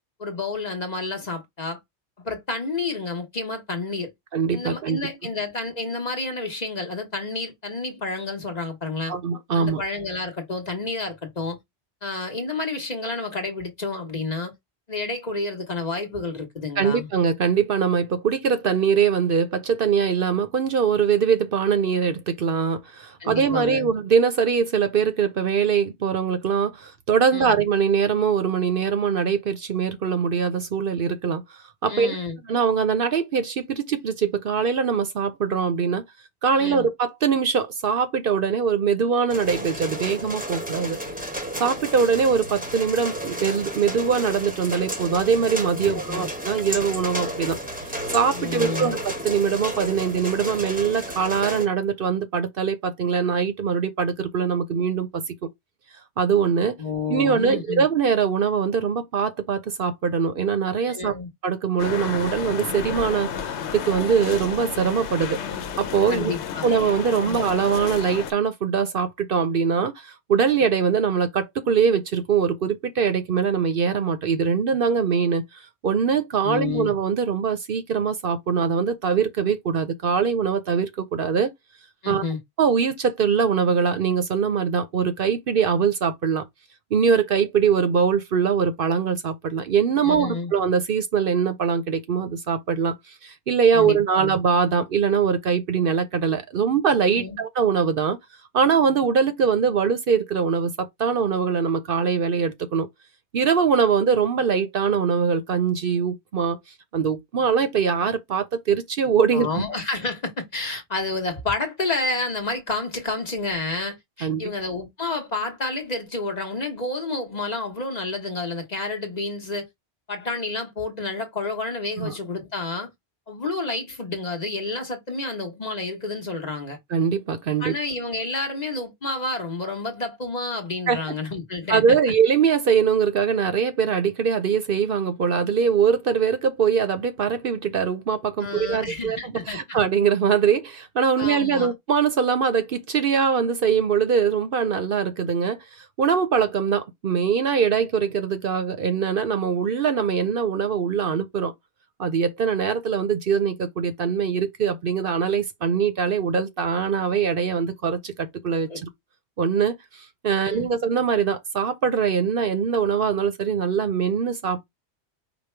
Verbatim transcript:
ஒரு பவுல் அந்த மாரிலாம் சாப்பிட்டா, அப்புறம் தண்ணீருங்க முக்கியமா தண்ணீர். இந்த கண்டிப்பா, மா இந்த கண்டிப்பா. இந்த தண் இந்த மாரியான விஷயங்கள். அதாவது தண்ணீர் தண்ணி பழங்கள்னு சொல்றாங்க பாருங்களேன். ஆமா, அந்த ஆமா. பழங்களா இருக்கட்டும், தண்ணீரா இருக்கட்டும். ஆ இந்த மாரி விஷயங்கள்லாம் நம்ம கடைபிடிச்சோம் அப்டின்னா, இந்த எடை குறையறதுக்கான வாய்ப்புகள் இருக்குதுங்களா? கண்டிப்பாங்க. கண்டிப்பா. நம்ம இப்ப குடிக்கிற தண்ணீரே வந்து பச்ச தண்ணியா இல்லாம, கொஞ்சம் ஒரு வெதுவெதுப்பான நீர் எடுத்துக்கலாம். அதே மாரி கண்டிப்பாங்க. ஒரு தினசரி சில பேருக்கு இப்ப வேலைக்கு போறவங்களுக்கெல்லாம் தொடர்ந்து ம். அரை மணி நேரமோ, ஒரு மணி நேரமோ நடைப்பயிற்சி மேற்கொள்ள முடியாத சூழல் இருக்கலாம். அப்ப என்ன ம். பண்ணணும்னா, அவங்க அந்த நடைப்பயிற்சிய பிரிச்சு, பிரிச்சு இப்ப காலையில நம்ம சாப்பிடுறோம் அப்டின்னா, காலையில ஒரு ம். பத்து நிமிஷம் சாப்பிட்ட உடனே ஒரு மெதுவான நடைப்பயிற்சி. அது வேகமா போக்கூடாது. சாப்பிட்ட உடனே ஒரு பத்து நிமிடம் மெல் மெதுவா நடந்துட்டு வந்தாலே போதும். அதே மாரி மதிய உணவும் அப்படிதான், இரவு உணவும் அப்படிதான். சாப்பிட்டு விட்டு ம். ஒரு பத்து நிமிடமோ, பதினைந்து நிமிடமோ மெல்ல காலார நடந்துட்டு வந்து படுத்தாலே பார்த்தீங்களா, நைட்டு மறுபடியும் படுக்கறக்குள்ள நமக்கு மீண்டும் பசிக்கும். அது ஒண்ணு. ஓ! இன்னியொன்னு ம்ஹ்ம். இரவு நேர உணவ வந்து ரொம்ப பார்த்து, பார்த்து சாப்பிடணும். ஏன்னா நெறைய சாப்பிட்டு ம். படுக்கும்பொழுது நம்ம உடல் வந்து செரிமானத்துக்கு வந்து ரொம்ப சிரமப்படுது. அப்போ இரவு கண்டிப்பா. உணவ வந்து ரொம்ப அளவான லைட்டான ஃபுட்டா சாப்பிட்டுட்டோம் அப்டின்னா, உடல் எடை வந்து நம்மள கட்டுக்குள்ளேயே வச்சிருக்கும். ஒரு குறிப்பிட்ட எடைக்கு மேல நம்ம ஏற மாட்டோம். இது ரெண்டும் தாங்க மெயினு. ஒண்ணு காலை ம். உணவ வந்து ரொம்ப சீக்கிரமா சாப்பிடணும். அத வந்து தவிர்க்கவே கூடாது. காலை உணவ தவிர்க்க கூடாது. ஆ ம்ஹ்ம். ரொம்ப உயிர் சத்துள்ள உணவுகளா, நீங்க சொன்ன மாரி தான். ஒரு கைப்பிடி அவல் சாப்பிடலாம். இன்னியொரு கைப்பிடி ஒரு பவுல் ஃபுல்லா ஒரு பழங்கள் சாப்பிடலாம். என்னமோ ஒரு ம். பழம் அந்த சீசனல் என்ன பழம் கிடைக்குமோ அது சாப்பிடலாம். இல்லையா ஒரு கண்டிப்பாங்க. நாலா பாதாம், இல்லன்னா ஒரு கைப்பிடி நிலக்கடலை. ரொம்ப ம். லைட்டான உணவு தான். ஆனா வந்து உடலுக்கு வந்து வலு சேர்க்கிற உணவு, சத்தான உணவுகள நம்ம காலை வேளை எடுத்துக்கணும். இரவு உணவு வந்து ரொம்ப லைட்டான உணவுகள். கஞ்சி, உப்மா. அந்த உப்மாலாம் இப்ப யாரு பார்த்தா தெரிச்சே ஓடிரும். ஆமா. அது இந்த படத்துல அந்த மாரி காமிச்சு, காமிச்சுங்க, இவங்க கண்டிப்பா. அந்த உப்மாவ பார்த்தாலே தெரிச்சு ஓடுறாங்க. உண்மையா கோதுமை உப்புமாலாம் அவ்ளோ நல்லதுங்க. அதுல அந்த கேரட், பீன்ஸு, பட்டாணிலாம் போட்டு நல்லா கொழ கொழன்னு வேக ஆமா. வச்சு குடுத்தா, அவ்ளோ லைட் ஃபுட்டுங்க அது. எல்லா சத்துமே அந்த உப்புமால இருக்குதுன்னு சொல்றாங்க. கண்டிப்பா, ஆனா கண்டிப்பா. இவங்க எல்லாருமே அந்த உப்புமாவா ரொம்ப ரொம்ப தப்புமா அப்டின்றாங்க நம்மள்ட்ட. அது எளிமையா செய்யணுங்கிறதுக்காக நெறைய பேர் அடிக்கடி அதையே செய்வாங்க போல. அதிலேயே ஒருத்தர் வெறுக்க போய் அத அப்படியே பரப்பி விட்டுட்டாரு. உப்மா பக்கம் போயிறாதீங்க அப்படிங்கிற மாதிரி. ஆனா உண்மையாலுமே அது ஆமா. உப்மான்னு சொல்லாம அத கிச்சடியா வந்து செய்யும்பொழுது ரொம்ப நல்லா இருக்குதுங்க. உணவு பழக்கம் தான். மெயினா எடை குறைக்கிறதுக்காக என்னன்னா, நம்ம உள்ள நம்ம என்ன உணவ உள்ள அனுப்புறோம். அது எத்தன நேரத்தில வந்து ஜீரணிக்கக்கூடிய தன்மை இருக்கு அப்படிங்கிறத அனலைஸ் பண்ணிட்டாலே உடல் தானாவே எடைய வந்து குறைச்சு கட்டுக்குள்ள வச்சுரும். ஒண்ணு அ ம். நீங்க சொன்ன மாரி தான். சாப்படுற என்ன எந்த உணவா இருந்தாலும் சரி, நல்லா மென்னு சாப்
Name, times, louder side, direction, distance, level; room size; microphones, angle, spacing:
voice 1, 0.2-1.8 2.2-4.1 4.5-9.1 9.5-11.6 12.0-14.5 14.9-17.1 23.2-23.9 27.3-27.5 31.9-32.4 36.6-36.9 45.8-46.3 48.3-48.9 56.8-57.8 60.9-61.3 66.1-66.7 67.2-67.4 76.4-76.9 82.0-82.4 90.0-90.5 93.7-94.3 97.2-97.4 109.3-119.7 120.1-122.9 123.3-126.8 127.6-132.0 138.4-139.8 141.2-141.7 158.7-158.8 160.4-160.7, left 3 dB, 40° left, 1.1 m, -30 dB
voice 2, 4.3-5.0 9.1-9.8 16.8-32.2 32.5-36.0 36.4-41.0 41.6-47.6 47.8-55.1 56.2-56.8 57.1-61.1 61.4-66.3 66.6-81.5 82.1-82.2 82.6-86.4 86.9-98.2 98.5-102.9 103.3-106.6 106.9-109.6 114.2-114.4 122.0-122.1 126.9-127.7 130.9-131.0 131.7-151.5 152.0-158.9 159.4-164.6, right 6 dB, 60° right, 0.8 m, -22 dB
sound 1, 39.3-51.7, right 1 dB, 10° right, 0.8 m, -32 dB
sound 2, 61.8-68.3, left 7 dB, 90° left, 1.0 m, -32 dB
5.1 x 2.3 x 4.4 m
omnidirectional pair, 1.1 m